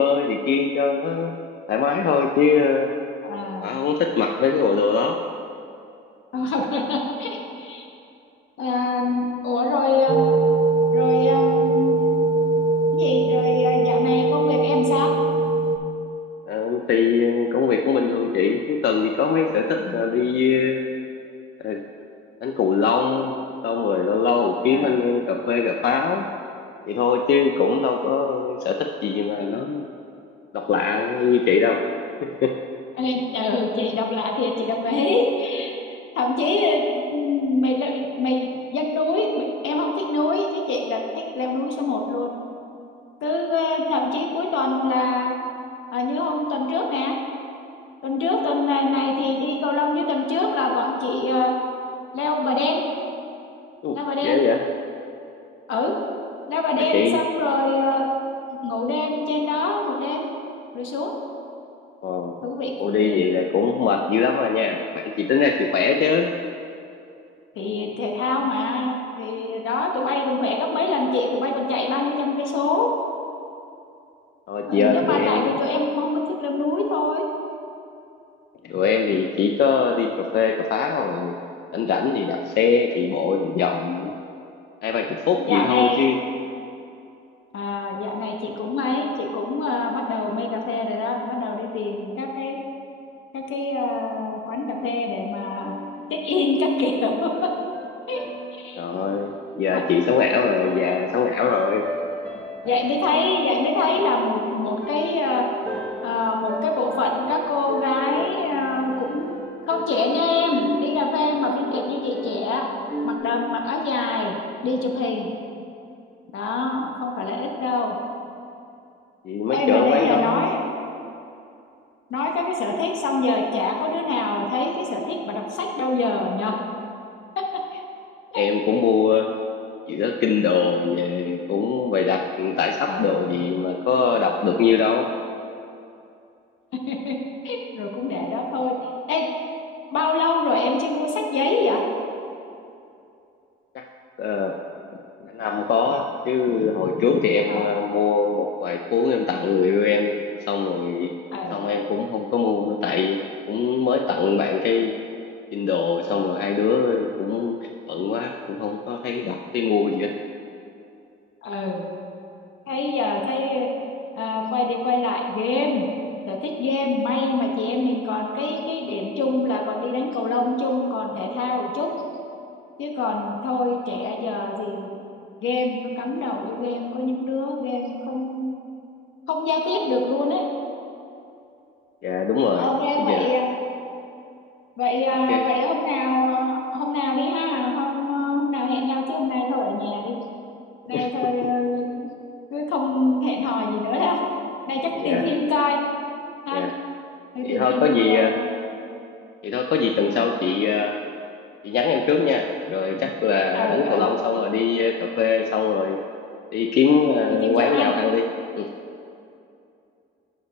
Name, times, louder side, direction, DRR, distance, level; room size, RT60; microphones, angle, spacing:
voice 1, 0.0-1.4 1.7-2.9 3.6-5.2 16.5-20.8 21.6-21.8 22.4-23.3 23.6-26.2 26.9-29.8 30.5-31.8 32.2-32.5 53.8-54.0 54.2-54.6 56.8-57.2 62.0-62.4 62.8-66.3 74.5-75.5 78.6-81.4 81.7-84.1 84.8-86.2 98.8-101.9 119.2-120.4 128.4-129.3 129.9-135.1 143.7-143.9 144.2-144.6 145.2-150.2 150.5-151.1 151.5-153.2 153.5-155.0 155.5-160.1 182.0-182.7 183.0-183.3 185.3-185.4 190.9-191.1 191.4-191.5 195.0-195.2 196.5-196.7 197.4-198.4 199.4-201.0 201.6-206.0 206.5-208.3 208.5-208.7, left 6 dB, 55° left, 4 dB, 0.4 m, -22 dB
voice 2, 3.2-3.8 6.3-7.9 8.6-10.2 10.9-12.0 12.9-15.1 19.8-20.0 24.7-25.0 33.0-42.3 43.2-45.3 45.9-47.2 48.0-51.5 52.1-52.8 53.9-54.4 55.7-55.9 56.5-58.1 58.5-60.3 60.7-61.1 62.4-62.7 63.0-63.2 67.6-72.9 74.6-77.3 85.4-86.1 87.5-92.6 93.3-95.7 96.1-97.5 98.1-98.2 98.6-98.8 99.7-99.8 102.6-105.5 106.0-109.3 109.7-112.6 113.0-115.3 116.3-118.0 119.5-120.6 122.1-126.6 127.4-127.5 128.3-128.4 132.9-133.2 136.7-137.2 137.4-138.7 139.1-139.3 139.9-141.8 147.5-147.7 151.3-151.6 161.4-161.8 162.7-163.7 164.2-165.9 166.3-171.9 172.8-175.0 175.4-178.5 179.3-180.4 182.6-183.5 184.8-190.1 190.9-192.1 192.5-194.2 194.7-195.8 196.5-196.6 197.3-198.4 199.9-200.2 203.5-204.1 207.3-207.9, left 3 dB, 75° left, 2 dB, 1.0 m, -24 dB
sound 1, 10.1-15.8, right 3 dB, 25° right, 0.6 m, -20 dB
sound 2, 95.6-113.2, equal, 5° left, 1.1 m, -35 dB
9.7 x 5.3 x 4.0 m, 2.6 s
cardioid pair, 90°, 20 cm